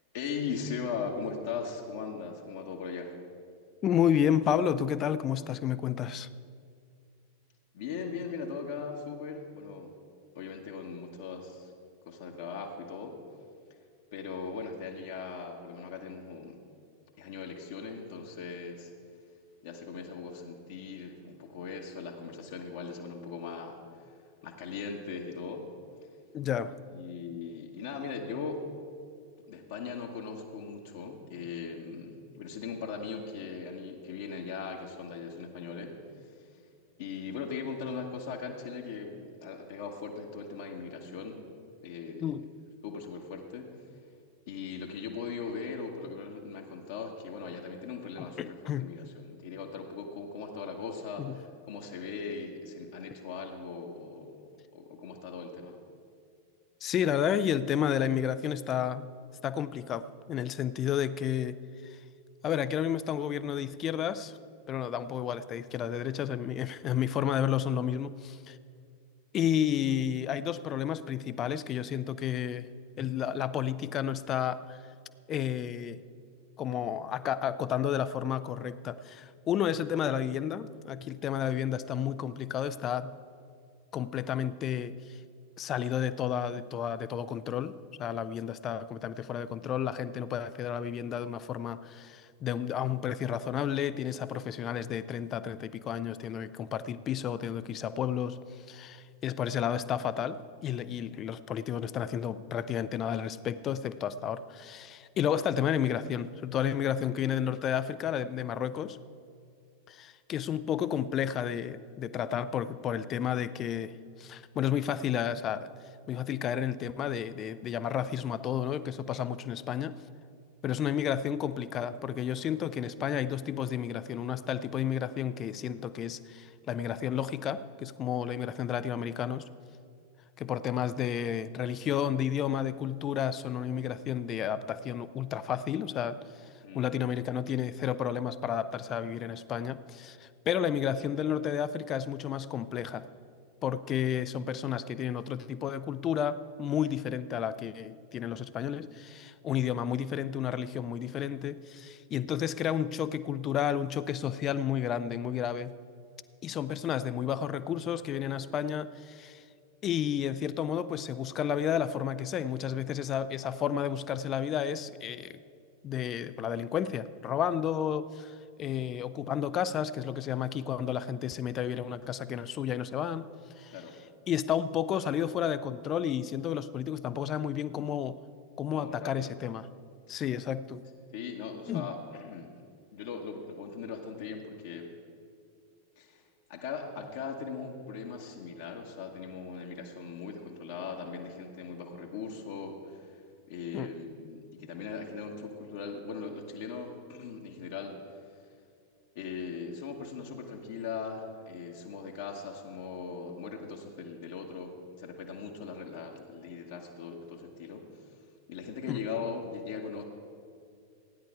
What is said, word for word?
Hey Seba, ¿cómo estás? ¿Cómo andas? ¿Cómo va todo por allá? Muy bien, Pablo, ¿tú qué tal? ¿Cómo estás? ¿Qué me cuentas? Bien, bien, mira, todo acá, súper. Bueno, obviamente con muchas cosas de trabajo y todo. Pero bueno, este año ya, por lo menos acá tenemos, es año de elecciones, entonces ya se comienza un poco a sentir un poco eso, las conversaciones igual ya se ponen un poco más, más calientes y todo. Ya. Y, y nada, mira, yo de España no conozco mucho, eh, pero sí tengo un par de amigos que, han i- que vienen allá, que son de allá, son españoles. Y bueno, te quería contar unas cosas acá en Chile que ha pegado fuerte en todo el tema de inmigración, Mm. eh, súper, súper fuerte. Y lo que yo he podido ver, o por lo que me han contado, es que bueno, allá también tiene un problema súper fuerte de inmigración. Te quería contar un poco cómo, cómo ha estado la cosa, cómo se ve, si han hecho algo, o, o cómo está todo el tema. Sí, la verdad, y el tema de la inmigración está, está complicado, en el sentido de que, a ver, aquí ahora mismo está un gobierno de izquierdas, pero no, da un poco igual, está de izquierdas, de derechas, en mi, en mi forma de verlo son lo mismo. Y hay dos problemas principales que yo siento que el- la, la política no está eh, como aca- acotando de la forma correcta. Uno es el tema de la vivienda. Aquí el tema de la vivienda está muy complicado, está completamente salido de toda, de toda, de todo control. O sea, la vivienda está completamente fuera de control. La gente no puede acceder a la vivienda de una forma de un- a un precio razonable. Tienes a profesionales de treinta, treinta y pico años teniendo que compartir piso, teniendo que irse a pueblos. Y es por ese lado está fatal y, y los políticos no están haciendo prácticamente nada al respecto, excepto hasta ahora. Y luego está el tema de la inmigración, sobre todo la inmigración que viene del norte de África, de, de Marruecos, que es un poco compleja de, de tratar por, por el tema de que, bueno, es muy fácil, o sea, muy fácil caer en el tema de, de- de llamar racismo a todo, ¿no? Que eso pasa mucho en España, pero es una inmigración complicada, porque yo siento que en España hay dos tipos de inmigración. Uno está el tipo de inmigración que siento que es la inmigración lógica, que es como la inmigración de latinoamericanos, que por temas de religión, de idioma, de cultura, son una inmigración de adaptación ultra fácil. O sea, un Mm. latinoamericano tiene cero problemas para adaptarse a vivir en España. Pero la inmigración del norte de África es mucho más compleja, porque son personas que tienen otro tipo de cultura muy diferente a la que tienen los españoles, un idioma muy diferente, una religión muy diferente, y entonces crea un choque cultural, un choque social muy grande, muy grave. Y son personas de muy bajos recursos que vienen a España y en cierto modo, pues se buscan la vida de la forma que sea. Y muchas veces esa, esa forma de buscarse la vida es eh, de, por la delincuencia, robando, eh, ocupando casas, que es lo que se llama aquí cuando la gente se mete a vivir en una casa que no es suya y no se van. Claro. Y está un poco salido fuera de control y siento que los políticos tampoco saben muy bien cómo, cómo ¿Cómo atacar ese tratarlo? tema. Sí, exacto. Sí, no, o sea, yo lo, lo- lo puedo entender bastante bien porque acá, acá tenemos un problema similar, o sea, tenemos una inmigración muy descontrolada, también de gente de muy bajos recursos, Mm. eh, y que también ha generado un shock cultural. Bueno, los, los chilenos en general eh, somos personas súper tranquilas, eh, somos de casa, somos muy respetuosos del, del otro, se respeta mucho la, la, la ley de tránsito, todo, todo ese estilo. Y la gente que ha Mm. llegado llega con,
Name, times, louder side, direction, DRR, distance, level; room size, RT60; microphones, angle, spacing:
voice 1, 0.1-3.2 7.7-9.9 10.3-11.7 12.0-13.2 14.1-16.6 17.2-18.9 19.6-24.1 24.4-25.7 26.9-28.6 29.5-36.6 37.0-41.4 41.8-42.3 42.8-43.9 44.5-55.8 136.6-136.9 168.6-168.9 173.7-174.0 178.7-179.3 181.1-182.5 182.9-184.9 186.0-193.2 193.5-198.0 198.3-198.5 199.1-208.2 208.5-210.0, left 5 dB, 55° left, 0 dB, 1.2 m, -39 dB
voice 2, 3.8-6.3 26.3-26.7 42.2-42.4 48.2-48.9 51.2-51.3 56.8-59.1 59.4-61.6 61.9-62.0 62.4-64.4 64.7-68.6 69.3-72.7 73.0-74.8 75.3-76.0 76.6-83.1 83.9-85.2 85.6-109.0 109.9-115.7 116.1-120.0 120.6-129.5 130.4-136.2 136.7-143.1 143.6-155.7 156.4-159.4 159.8-165.4 165.8-173.3 173.6-173.7 174.3-178.2 178.6-179.7 180.1-180.8 181.7-181.9 193.7-193.9 208.9-209.0, left 9 dB, 30° left, 14 dB, 0.5 m, -31 dB
15.5 x 10.0 x 4.7 m, 2.3 s
figure-of-eight pair, 90°, 0 cm